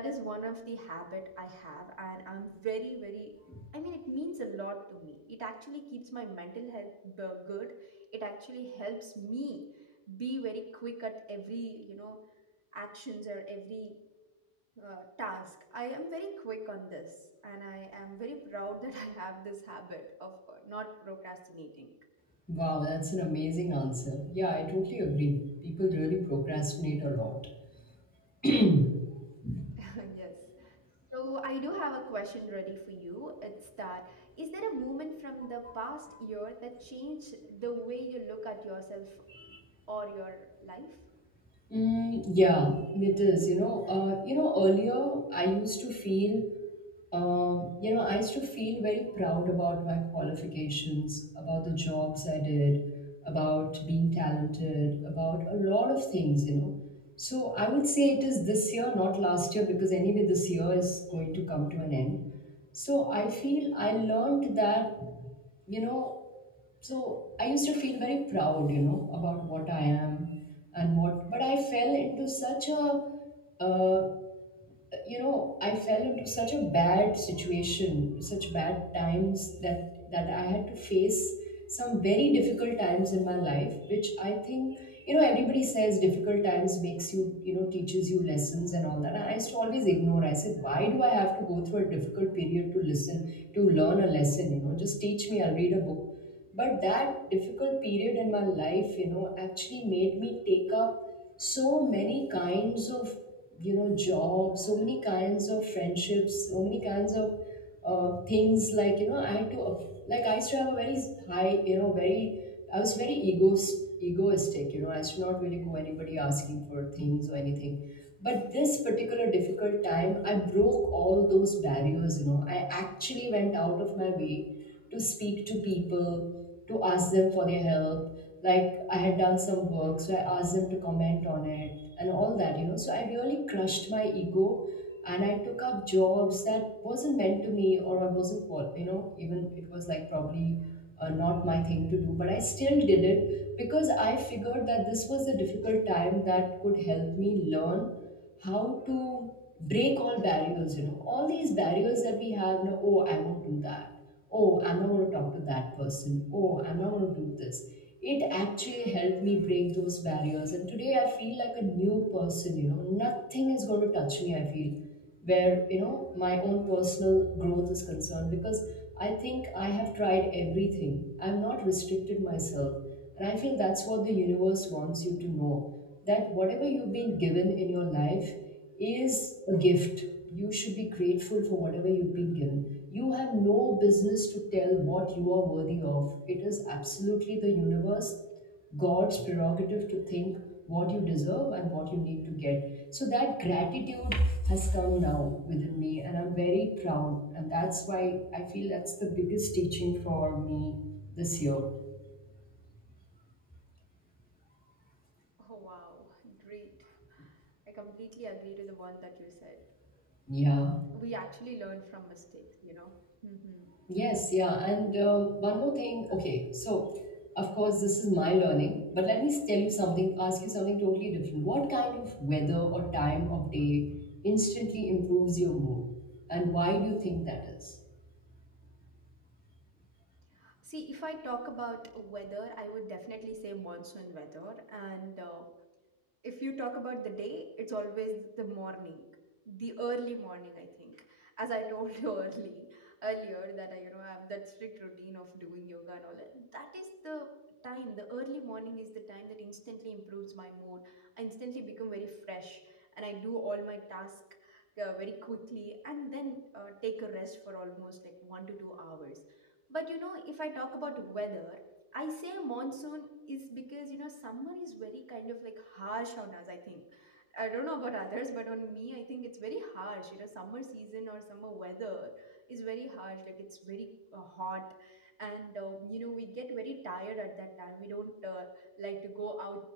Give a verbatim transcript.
That is one of the habit I have, and I'm very very, I mean, it means a lot to me. It actually keeps my mental health b- good. It actually helps me be very quick at every, you know, actions or every uh, task. I am very quick on this, and I am very proud that I have this habit of uh, not procrastinating. Wow, that's an amazing answer. Yeah, I totally agree. People really procrastinate a lot. Yes. So I do have a question ready for you. It's that, is there a moment from the past year that changed the way you look at yourself or your life? Mm, yeah, it is. You know, uh, you know, earlier I used to feel, um, you know, I used to feel very proud about my qualifications, about the jobs I did, about being talented, about a lot of things. You know, so I would say it is this year, not last year, because anyway, this year is going to come to an end. So I feel I learned that, you know, so I used to feel very proud, you know, about what I am and what, but I fell into such a, uh, you know, I fell into such a bad situation, such bad times that that I had to face some very difficult times in my life, which I think, you know, everybody says difficult times makes you, you know, teaches you lessons and all that. And I used to always ignore. I said, why do I have to go through a difficult period to listen, to learn a lesson? You know, just teach me. I'll read a book. But that difficult period in my life, you know, actually made me take up so many kinds of, you know, jobs, so many kinds of friendships, so many kinds of uh, things. Like, you know, I had to, like, I used to have a very high, you know, very, I was very egos, egoistic, you know, I used to not really go anybody asking for things or anything. But this particular difficult time, I broke all those barriers, you know. I actually went out of my way to speak to people, to ask them for their help. Like, I had done some work, so I asked them to comment on it and all that, you know. So I really crushed my ego, and I took up jobs that wasn't meant to me, or I wasn't, qual- you know, even it was like probably uh, not my thing to do, but I still did it because I figured that this was a difficult time that could help me learn how to break all barriers, you know, all these barriers that we have. No, oh, I won't do that. Oh, I'm not going to talk to that person. Oh, I'm not going to do this. It actually helped me break those barriers. And today I feel like a new person, you know, nothing is going to touch me, I feel, where, you know, my own personal growth is concerned, because I think I have tried everything. I'm not restricted myself. And I feel that's what the universe wants you to know, that whatever you've been given in your life is a gift. You should be grateful for whatever you've been given. You have no business to tell what you are worthy of. It is absolutely the universe, God's prerogative to think what you deserve and what you need to get. So that gratitude has come now within me, and I'm very proud. And that's why I feel that's the biggest teaching for me this year. Oh, wow, great. I completely agree to the one that you said. Yeah. We actually learn from mistakes, you know? Hmm. Yes, yeah. And um, one more thing. Okay, so of course, this is my learning, but let me tell you something, ask you something totally different. What kind of weather or time of day instantly improves your mood? And why do you think that is? See, if I talk about weather, I would definitely say monsoon weather. And uh, if you talk about the day, it's always the morning, the early morning, I think. As I told you early earlier that I, you know, have that strict routine of doing yoga and all that. That is the time. The early morning is the time that instantly improves my mood. I instantly become very fresh, and I do all my tasks uh, very quickly, and then uh, take a rest for almost like one to two hours. But you know, if I talk about weather, I say monsoon is because, you know, summer is very kind of like harsh on us, I think. I don't know about others, but on me, I think it's very harsh. You know, summer season or summer weather is very harsh. Like it's very uh, hot, and um, you know, we get very tired at that time. We don't uh, like to go out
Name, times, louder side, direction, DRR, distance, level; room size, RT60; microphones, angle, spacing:
voice 1, 0.0-3.3 3.7-12.2 12.7-13.9 14.8-17.1 17.4-21.9 29.8-30.8 31.1-39.2 39.9-41.0 205.4-207.4 207.7-209.6 210.9-212.9 213.2-213.7 230.4-235.5 236.2-239.1 239.5-247.3 247.6-254.2 254.4-261.6 261.9-279.6, right 2 dB, 70° right, 1 dB, 2.2 m, -40 dB
voice 2, 22.5-27.4 28.4-28.9 29.4-29.7 39.3-39.6 41.7-46.5 47.1-52.8 53.2-56.7 57.2-62.2 62.7-65.1 65.7-66.1 66.8-70.3 70.7-73.0 73.6-74.1 74.9-81.3 81.7-96.0 96.5-101.0 101.4-103.1 103.6-107.3 107.8-112.3 112.7-113.7 114.0-117.8 118.2-124.5 124.9-126.3 126.7-128.1 128.4-134.6 135.0-140.6 141.0-147.9 148.4-149.3 149.6-153.9 154.3-157.6 158.0-164.8 165.2-168.6 169.0-172.8 173.2-175.6 176.0-178.3 178.8-179.9 180.3-182.6 182.9-188.1 188.7-190.4 190.7-192.6 192.9-200.8 201.1-201.7 210.3-210.8 213.9-216.9 217.4-223.9 224.2-225.9 226.3-227.8, equal, 5° left, -1 dB, 2.2 m, -29 dB
24.0 x 16.0 x 2.8 m, 1.2 s
omnidirectional pair, 1.2 m